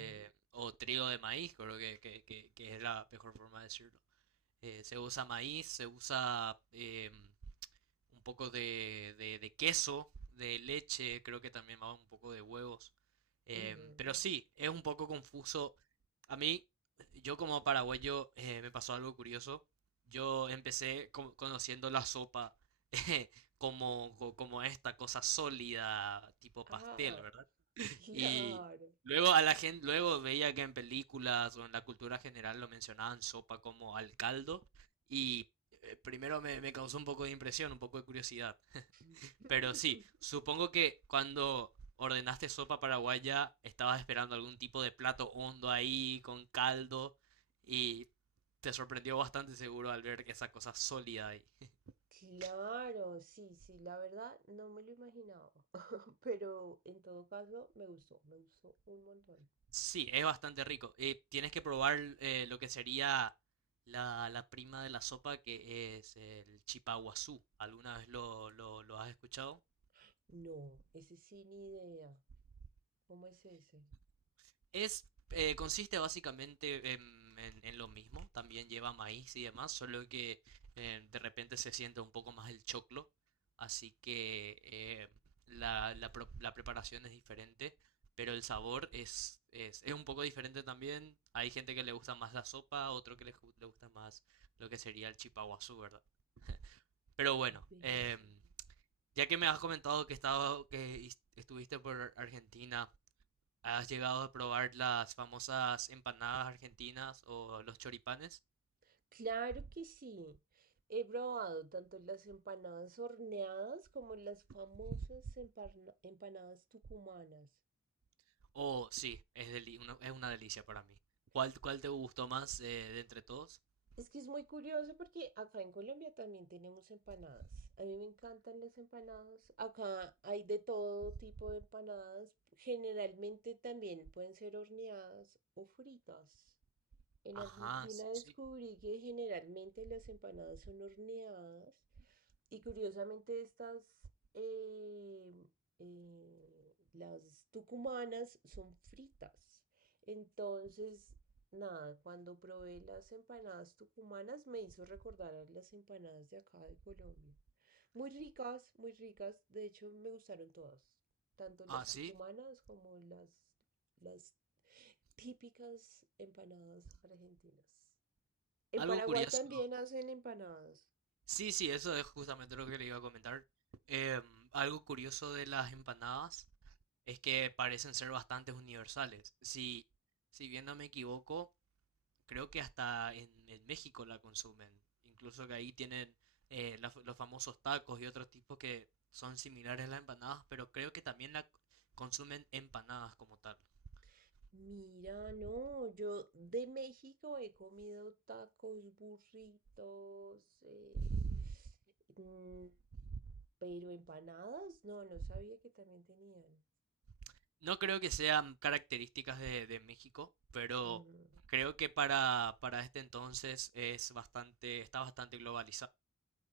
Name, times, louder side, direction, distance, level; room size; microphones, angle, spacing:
voice 1, 0.0-3.9 4.6-7.3 8.3-10.0 10.3-12.9 13.5-15.7 16.3-16.6 17.1-19.6 20.1-22.5 22.9-26.3 26.6-27.4 27.8-28.6 29.1-34.6 35.1-35.4 35.8-38.8 39.1-40.0 40.2-41.7 42.0-47.1 47.7-48.0 48.6-51.4 59.7-63.3 63.9-69.6 74.7-75.0 75.3-83.0 83.6-85.1 85.5-87.7 88.2-94.2 94.6-96.0 96.4-96.8 97.2-98.3 99.2-101.1 101.5-102.9 103.6-108.4 114.9-115.0 118.5-120.8 121.3-123.6 137.4-138.0 161.7-162.1 168.8-169.3 171.3-173.4 173.9-176.4 177.1-179.8 180.3-181.5 182.3-184.7 185.2-186.1 186.5-188.2 188.6-188.8 189.1-191.4 192.0-193.1 193.4-193.5 201.0-201.5 207.6-210.3 210.5-211.0 211.5-215.9, right 8 dB, 90° right, 0.5 m, -40 dB
voice 2, 13.5-14.1 26.7-27.2 27.9-28.9 38.9-40.0 52.1-59.5 69.9-72.2 73.1-73.9 97.5-98.1 109.1-117.5 124.0-127.4 127.8-132.3 132.6-136.3 137.2-141.7 142.5-143.8 144.3-145.5 145.8-149.3 150.1-151.0 151.5-157.4 157.7-160.8 161.4-163.3 164.0-164.3 164.7-167.6 168.7-170.8 194.1-201.2 201.4-201.7 202.2-202.7 203.6-206.6 210.8-211.4, right 4 dB, 40° right, 0.6 m, -46 dB
8.2 x 4.9 x 4.3 m
head